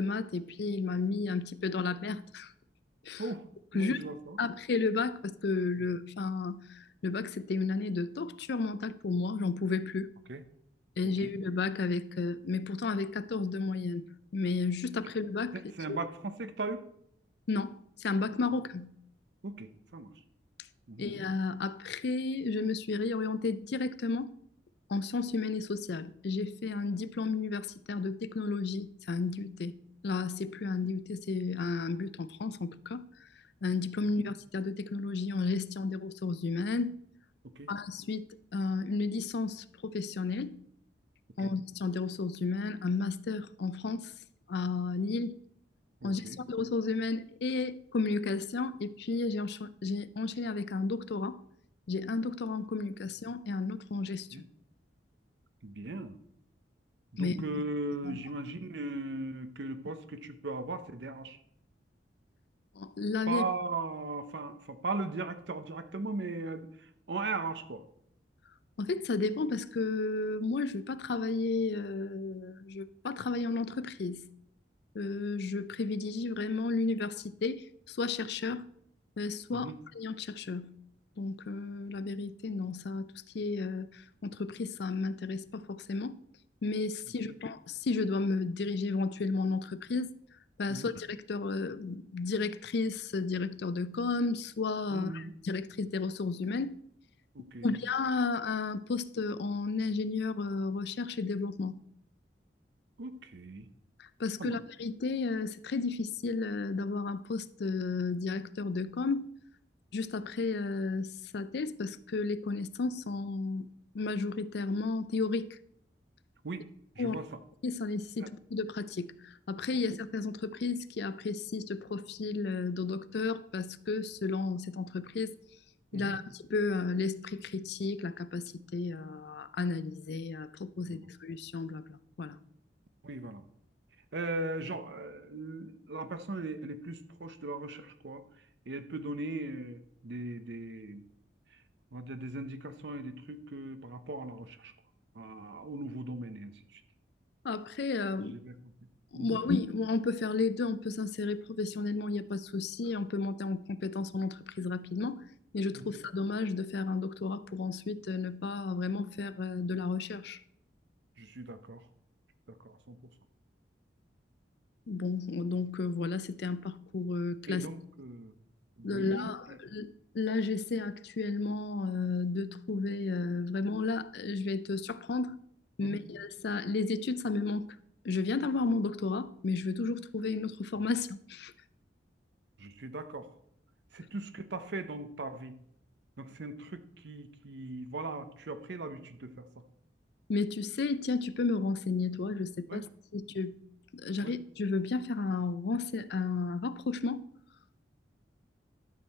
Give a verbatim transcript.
maths et puis il m'a mis un petit peu dans la merde Oh, comment tu juste vois ça? après le bac parce que le, enfin, le bac c'était une année de torture mentale pour moi, j'en pouvais plus. Ok. Et j'ai eu le bac avec, euh, mais pourtant avec quatorze de moyenne. Mais juste après le bac, C'est c'est un j'ai- bac français que tu as eu? non, c'est un bac marocain. Ok, ça marche. Mhm. Et euh, après, je me suis réorientée directement en sciences humaines et sociales. J'ai fait un diplôme universitaire de technologie, c'est un D U T. Là, c'est plus un D U T, c'est un but en France en tout cas. Un diplôme universitaire de technologie en gestion des ressources humaines. Ok, Par la suite, euh, une licence professionnelle ok, en gestion des ressources humaines, un master en France, à Lille, en ok, gestion des ressources humaines et communication. Et puis, j'ai encha- j'ai enchaîné avec un doctorat. J'ai un doctorat en communication et un autre en gestion. bien. Donc, Mais euh, j'imagine euh, que le poste que tu peux avoir, c'est D H. la vérité, Pas, enfin, enfin, pas le directeur directement, mais euh, en R H, quoi. en fait, ça dépend parce que moi, je ne veux pas travailler, euh, je veux pas travailler en entreprise. Euh, je privilégie vraiment l'université, soit chercheur, euh, soit Mhm. enseignante-chercheur. Donc, euh, la vérité, non, ça, tout ce qui est euh, entreprise, ça ne m'intéresse pas forcément. Mais si je pense, si je dois me diriger éventuellement en entreprise, bah, soit Mhm. directeur, euh, directrice, directeur de com, soit euh, Mhm. directrice des ressources humaines, Ok. ou bien un poste en ingénieur euh, recherche et développement. Ok. Parce Ça que la marche. vérité, euh, c'est très difficile euh, d'avoir un poste euh, directeur de com juste après euh, sa thèse parce que les connaissances sont majoritairement théoriques. Oui, je Pour vois ça. l'entreprise, ça nécessite beaucoup de pratique. Après, il y a certaines entreprises qui apprécient ce profil euh, de docteur parce que selon cette entreprise, il a un Mhm. petit peu euh, l'esprit critique, la capacité à analyser, à proposer des solutions, blabla. Voilà. Oui, voilà. Euh, genre, euh, la personne, elle est, elle est plus proche de la recherche, quoi. Et elle peut donner euh, des, des, on va dire des indications et des trucs euh, par rapport à la recherche, quoi. À- au nouveau domaine et ainsi de suite. Après, euh, J'ai bien compris. moi, oui, moi, on peut faire les deux, on peut s'insérer professionnellement, il n'y a pas de souci, on peut monter en compétence en entreprise rapidement, mais je trouve ça dommage de faire un doctorat pour ensuite euh, ne pas vraiment faire euh, de la recherche. Je suis d'accord. Je suis d'accord à cent pour cent. Bon, donc euh, voilà, c'était un parcours euh, Et classique. donc, euh, De oui, Là, tu... là j'essaie actuellement euh, de trouver euh, vraiment, là, je vais te surprendre, mais Mhm. euh, ça, les études, ça me manque. Je viens d'avoir mon doctorat, mais je veux toujours trouver une autre formation. Je suis d'accord. C'est tout ce que tu as fait dans ta vie. Donc, c'est un truc qui, qui, voilà, tu as pris l'habitude de faire ça. Mais tu sais, tiens, tu peux me renseigner, toi. Je sais pas Oui, si tu. oui. J'arrive, je veux bien faire un, rense- un rapprochement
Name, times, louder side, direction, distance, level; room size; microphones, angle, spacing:
voice 1, 0.0-2.5 3.1-3.2 3.7-4.0 4.4-10.1 11.0-14.0 14.3-15.5 17.5-18.9 21.0-24.3 24.9-29.7 30.0-33.0 33.6-36.9 37.7-38.3 38.5-40.6 41.4-44.1 44.5-45.4 46.0-51.4 51.9-54.3 57.2-57.4 58.0-58.2 62.8-63.4 68.8-74.3 74.9-78.7 79.2-80.7 81.2-83.1 83.3-86.2 86.6-90.1 90.6-96.8 97.4-101.8 104.0-109.3 109.9-113.7 113.9-115.5 117.0-117.2 117.6-125.4 125.9-132.4 147.4-148.3 149.1-155.2 155.5-160.4 164.9-167.7 168.8-175.4 175.8-177.8 178.0-181.5 190.3-193.6 193.9-197.2, left 4 dB, 60° left, 0.4 m, -33 dB
voice 2, 3.7-4.4 10.3-10.4 11.2-11.3 15.8-16.8 19.4-20.1 20.9-21.1 37.6-37.7 41.4-41.5 46.0-46.4 54.3-54.4 55.6-56.2 57.1-61.4 63.3-66.7 67.1-67.8 79.5-79.8 90.7-90.9 94.9-95.3 97.3-97.7 103.0-103.7 104.4-104.6 116.4-116.6 117.0-117.2 125.9-126.2 130.8-131.0 133.0-133.4 134.1-138.2 138.7-141.0 141.9-144.7 145.1-146.8 148.3-148.7 149.1-149.4 155.7-155.9 161.2-161.8 162.5-163.0 167.5-168.3 168.8-169.6 175.8-176.0 182.6-183.3 183.9-185.6 186.2-189.5 192.7-192.8 194.2-194.3, right 2 dB, 70° right, 0.7 m, -38 dB
12.0 x 6.3 x 4.3 m
head